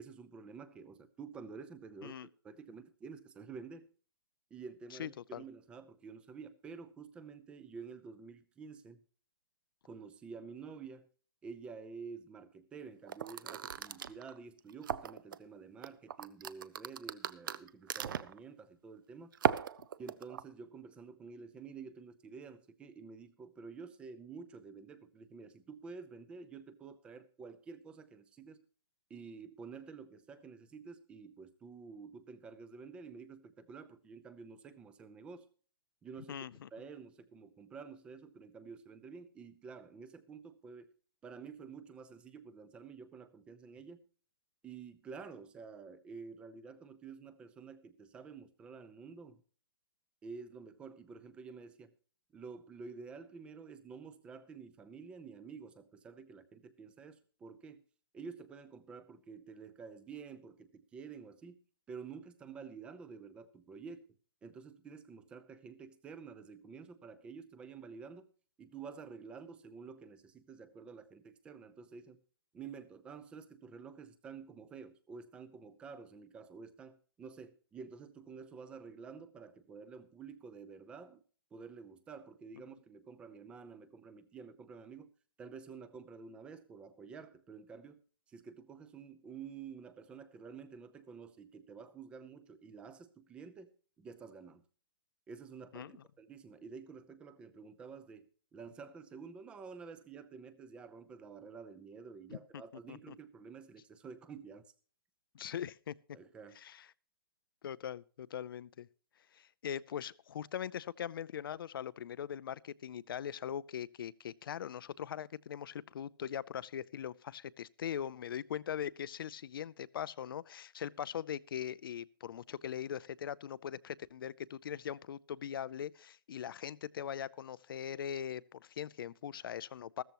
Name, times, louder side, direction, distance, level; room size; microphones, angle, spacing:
voice 1, 0.0-3.9 4.5-9.0 9.8-11.1 11.4-19.3 20.0-28.7 29.1-35.4 36.0-36.4 36.7-40.9 41.2-44.0 44.6-49.4 50.2-51.9 52.3-57.8 58.1-61.6 61.9-64.1 64.4-68.3 68.6-72.2 72.5-81.2 81.5-85.1 85.4-88.0 88.3-93.7 94.0-94.6 95.3-104.7 106.1-106.6, right 5 dB, 10° right, 0.6 m, -50 dB
voice 2, 5.0-5.4 36.3-36.7 95.7-96.0 102.3-102.4 102.9-103.1 105.3-105.9 106.6-106.8 107.6-108.9 109.3-130.0, left 9 dB, 60° left, 0.6 m, -41 dB
sound 1, 13.1-15.4 15.8-18.4 19.3-20.4, right 9 dB, 55° right, 0.7 m, -36 dB
14.5 x 14.0 x 3.0 m
hypercardioid pair, 170°, 13 cm